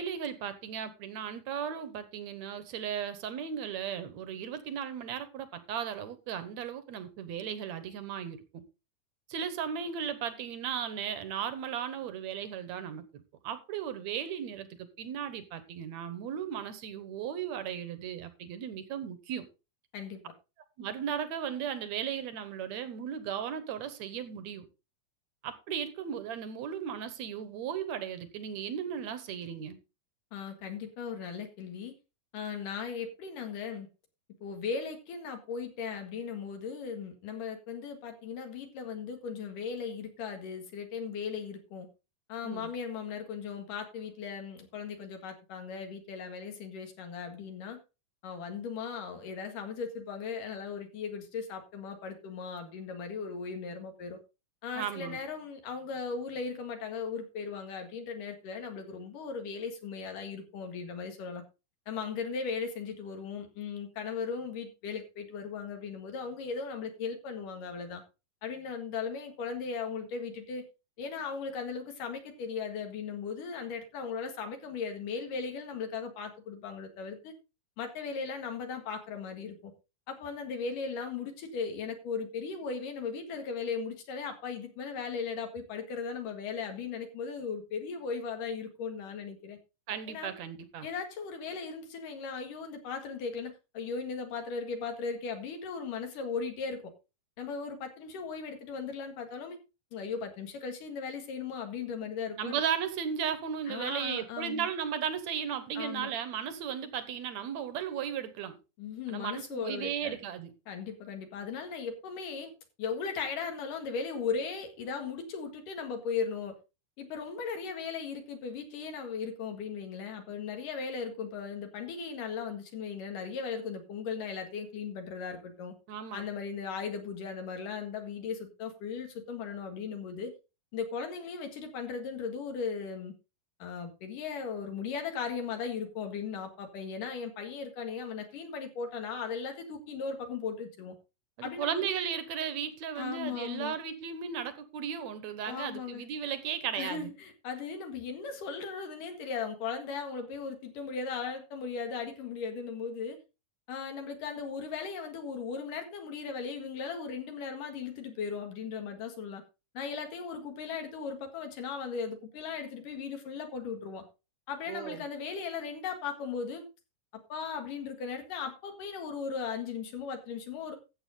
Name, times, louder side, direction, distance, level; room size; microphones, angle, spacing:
voice 1, 0.0-8.6 9.3-19.5 20.8-24.7 25.4-29.8 42.4-42.7 54.8-55.2 89.9-90.9 102.4-108.6 109.1-110.5 125.9-126.2 141.4-147.1 164.7-165.0, right 8 dB, 65° right, 2.1 m, -36 dB
voice 2, 30.3-31.9 32.3-33.9 34.4-41.9 42.3-47.8 48.2-54.2 54.6-61.4 61.9-68.0 68.4-70.7 71.0-77.3 77.8-79.7 80.1-89.6 90.1-90.3 90.8-96.9 97.4-99.6 99.9-102.6 103.7-104.7 105.8-106.1 108.8-110.2 110.7-112.5 112.8-116.6 117.0-125.7 126.1-130.3 130.7-133.1 133.6-141.0 141.4-141.9 143.0-143.8 145.4-146.0 146.7-153.2 153.7-159.4 159.7-164.0 164.5-166.6 167.3-170.8, left 5 dB, 70° left, 3.4 m, -37 dB
14.0 x 7.9 x 3.9 m
omnidirectional pair, 4.0 m